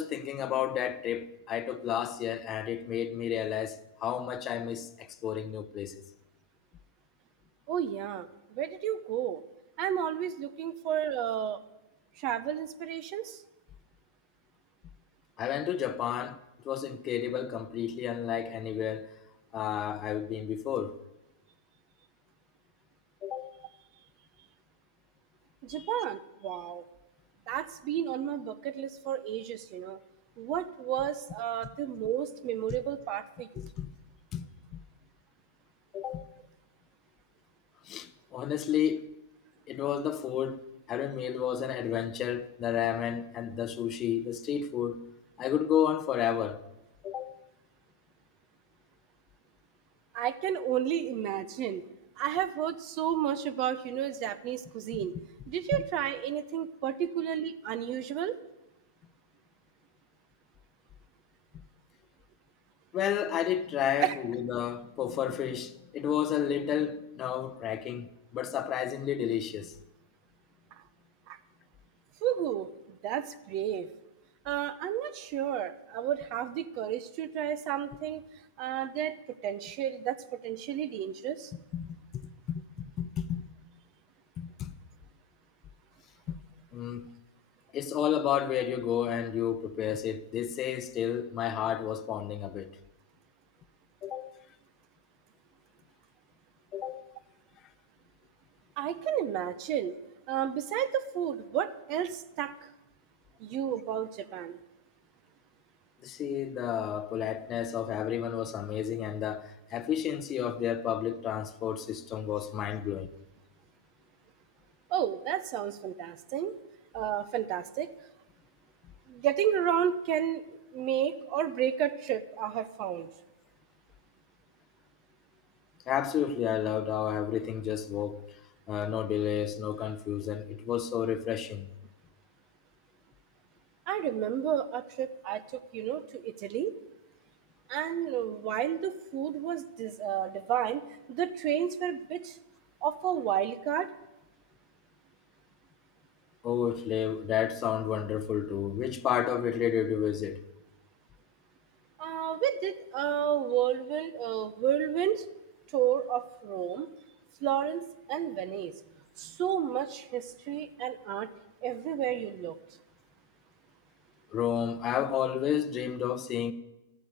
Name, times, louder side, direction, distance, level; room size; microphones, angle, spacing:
voice 1, 0.0-6.0 15.4-16.4 16.6-19.1 19.5-21.0 23.2-23.5 25.7-26.0 33.6-33.9 34.3-34.4 35.9-36.2 37.9-39.1 39.7-40.6 40.9-45.0 45.4-46.6 47.0-47.3 55.7-55.8 62.9-68.1 68.3-69.7 81.7-82.0 82.5-82.6 83.0-83.4 84.4-84.7 86.3-86.4 86.7-87.1 87.7-92.7 94.0-94.3 96.7-97.0 106.0-113.1 125.9-128.2 128.7-131.7 146.4-150.4 164.3-166.5, left 9 dB, 30° left, 0.9 m, -31 dB
voice 2, 7.7-9.4 9.8-11.6 12.2-13.4 25.6-26.8 27.5-30.0 30.4-33.5 50.1-51.8 52.2-55.2 55.5-58.4 64.0-64.2 71.3-71.4 72.2-72.7 73.0-73.9 74.4-78.2 78.6-79.2 79.4-80.2 80.4-81.5 98.8-99.9 100.3-102.5 103.4-104.6 114.9-116.6 116.9-117.9 119.1-120.4 120.7-123.1 133.9-135.4 135.7-136.7 137.7-140.8 141.1-142.3 142.8-143.9 152.0-155.2 155.7-156.9 157.4-158.7 159.2-161.3 161.6-162.5, right 10 dB, 45° right, 0.9 m, -31 dB
13.5 x 8.4 x 8.0 m
hypercardioid pair, 120°, 0 cm